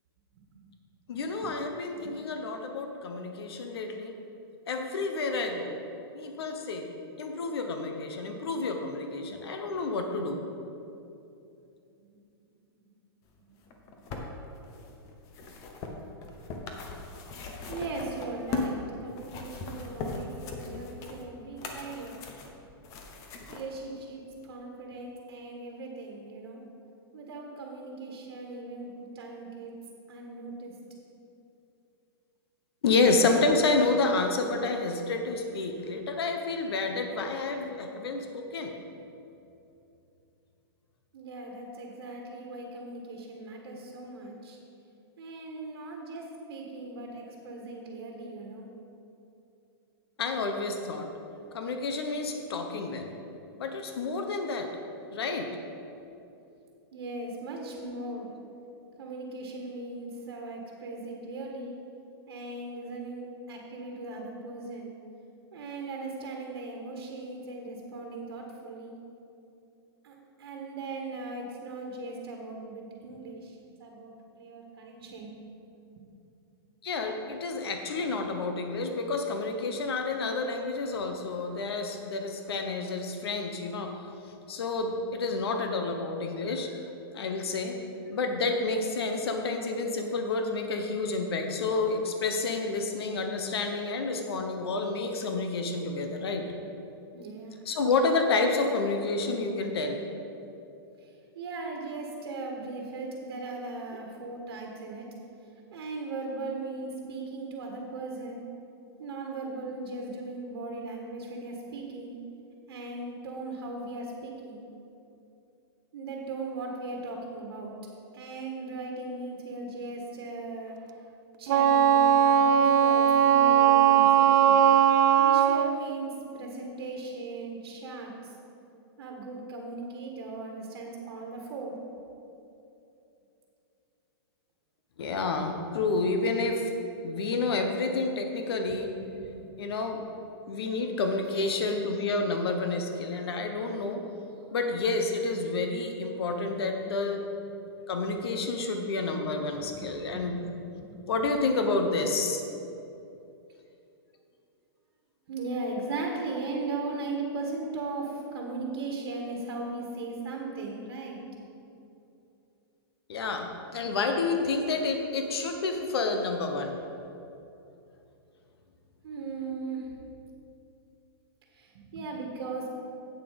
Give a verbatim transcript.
You know, I have been thinking a lot about communication lately. Everywhere I go, people say, improve your communication, improve your communication. I don't know what to do. Yes, you're right. Communication is a big area. Relationships, confidence, and everything, you know. Without communication, even good time gets unnoticed. Yes, sometimes I know the answer, but I hesitate to speak. Later, I feel bad that why I haven't spoken. Yeah, that's exactly why communication matters so much. And not just speaking, but expressing clearly, you know. I always thought communication means talking well, but it's more than that, right? Yes, much more. Communication means uh, expressing clearly and listening actively to the other person and understanding the emotions and responding thoughtfully. A- And then uh, it's not just about bit English, it's about clear connection. Yeah, it is actually not about English because communication are in other languages also. There's there is Spanish, there is French, you know. So it is not at all about English, I will say. But that makes sense. Sometimes even simple words make a huge impact. So expressing, listening, understanding, and responding all makes communication together, right? Yeah. So what are the types of communication you can tell? Yeah, just uh, brief it. There are uh, four types in it. And verbal means speaking to other person. Non-verbal just doing body language when you're speaking. And tone how we are speaking. The tone what we are talking about. And writing means we are just uh, chatting with other peoples even in a messaging. Visual means presentation, charts. A good communicator understands all the four. Yeah, true. Even if we know everything technically, you know, we need communication to be our number one skill. And I don't know, but yes, it is very important that the communication should be a number one skill. And what do you think about this? Yeah, exactly. And now ninety percent of communication is how we say something, right? Yeah, and why do you think that it, it should be for number one? Hmm. Yeah, because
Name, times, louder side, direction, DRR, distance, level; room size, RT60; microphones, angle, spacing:
voice 1, 1.1-4.1 4.7-5.7 6.1-6.9 7.2-10.4 32.8-38.7 50.2-51.1 51.5-53.1 53.6-54.7 55.1-55.5 76.8-83.9 84.5-86.8 87.1-87.8 88.1-96.4 97.6-100.0 135.0-136.7 137.0-138.9 139.6-140.0 140.5-144.0 144.5-147.2 147.9-150.4 151.1-152.4 163.1-166.8, left 3 dB, 75° left, 5 dB, 1.0 m, -29 dB
sound 1, 13.6-18.8 19.1-23.6 24.4-24.5, left 3 dB, 25° left, 0.8 m, -39 dB
voice 2, 17.7-22.2 23.5-26.6 27.1-29.7 30.1-30.7 41.1-44.6 45.2-48.7 56.9-58.3 59.0-61.7 62.3-64.9 65.5-68.9 70.0-75.3 97.1-97.6 101.0-101.1 101.3-105.1 105.7-108.4 109.0-112.1 112.7-114.6 115.9-117.7 118.1-120.8 121.4-124.6 125.2-128.1 129.0-131.7 139.0-139.5 144.3-144.4 149.5-150.4 150.7-151.1 152.0-152.1 155.3-161.3 169.0-169.9 171.5-172.7, right 3 dB, 65° right, 0 dB, 1.6 m, -38 dB
Wind instrument woodwind instrument, 121.5-125.8, right 9 dB, 45° right, 0.4 m, -20 dB
8.5 x 7.2 x 5.2 m, 2.8 s
hypercardioid pair, 165°, 13 cm